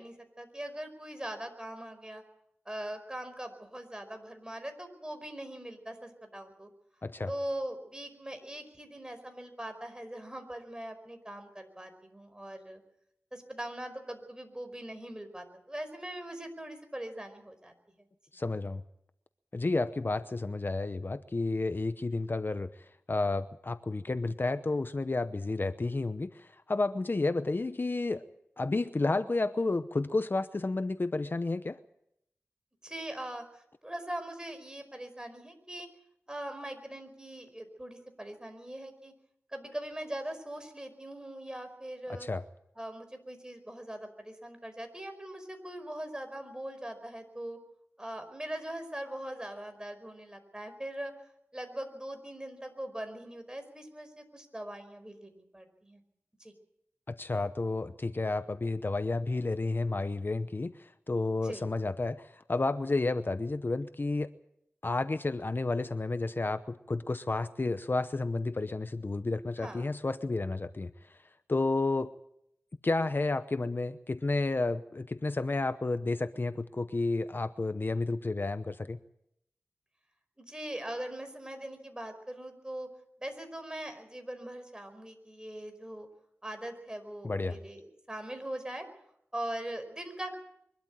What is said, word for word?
नहीं सकता कि अगर कोई ज़्यादा काम आ गया, अ, काम का बहुत ज़्यादा भरमार है, तो वो भी नहीं मिलता, सच बताऊँ तो। अच्छा। तो वीक में एक ही दिन ऐसा मिल पाता है जहाँ पर मैं अपने काम कर पाती हूँ, और सच बताऊँ ना तो कभी-कभी वो भी नहीं मिल पाता। तो ऐसे में भी मुझे थोड़ी-सी परेशानी हो जाती है। जी। समझ रहा हूँ। जी, आपकी बात से समझ आया ये बात कि एक ही दिन का अगर अ, आपको वीकेंड मिलता है तो उसमें भी आप बिज़ी रहती ही होंगी। अब आप मुझे यह बताइए कि अभी फ़िलहाल कोई आपको खुद को स्वास्थ्य संबंधी कोई परेशानी है क्या? जी, अ, थोड़ा-सा मुझे ये परेशानी है कि अ, माइग्रेन की अ, थोड़ी-सी परेशानी ये है कि कभी-कभी मैं ज़्यादा सोच लेती हूँ, या फिर अच्छा। अ, मुझे कोई चीज़ बहुत ज़्यादा परेशान कर जाती है, या फिर मुझसे कोई बहुत ज़्यादा बोल जाता है, तो अ, मेरा जो है सर बहुत ज़्यादा दर्द होने लगता है। फिर लगभग दो तीन दिन तक वो बंद ही नहीं होता है। इस बीच में मुझे कुछ दवाइयाँ भी लेनी पड़ती हैं। जी। अच्छा, तो ठीक है, आप अभी दवाइयाँ भी ले रही हैं माइग्रेन की, तो जी। समझ आता है। अब आप मुझे यह बता दीजिए तुरंत कि आगे चल आने वाले समय में जैसे आप खुद को स्वास्थ्य स्वास्थ्य संबंधी परेशानी से दूर भी रखना चाहती हैं, हाँ। स्वस्थ भी रहना चाहती हैं। तो क्या है आपके मन में? कितने अ, कितने समय आप दे सकती हैं खुद को कि आप नियमित रूप से व्यायाम कर सकें? जी, अगर मैं समय देने की बात करूँ तो वैसे तो मैं जीवन भर चाहूँगी कि ये जो आदत है वो बढ़िया। मेरे शामिल हो जाए, और दिन का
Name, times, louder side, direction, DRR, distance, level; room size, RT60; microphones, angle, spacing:
voice 1, 0.0-2.2 2.6-6.7 7.3-12.8 13.3-17.7 32.8-35.9 36.3-39.1 39.5-42.3 42.7-47.6 48.0-51.1 51.5-56.0 56.4-56.5 61.4-61.6 69.6-69.9 80.4-82.9 83.2-86.1 86.4-88.8 89.3-90.4, right 1 dB, 15° right, 7 dB, 5.0 m, -41 dB
voice 2, 18.3-18.8 19.5-22.7 23.1-28.2 28.6-31.8 42.2-42.4 57.1-64.3 64.8-70.9 71.5-72.1 72.8-79.0 87.2-87.6, left 3 dB, 45° left, 11 dB, 0.9 m, -31 dB
23.5 x 12.5 x 9.3 m, 0.76 s
cardioid pair, 45°, 5 cm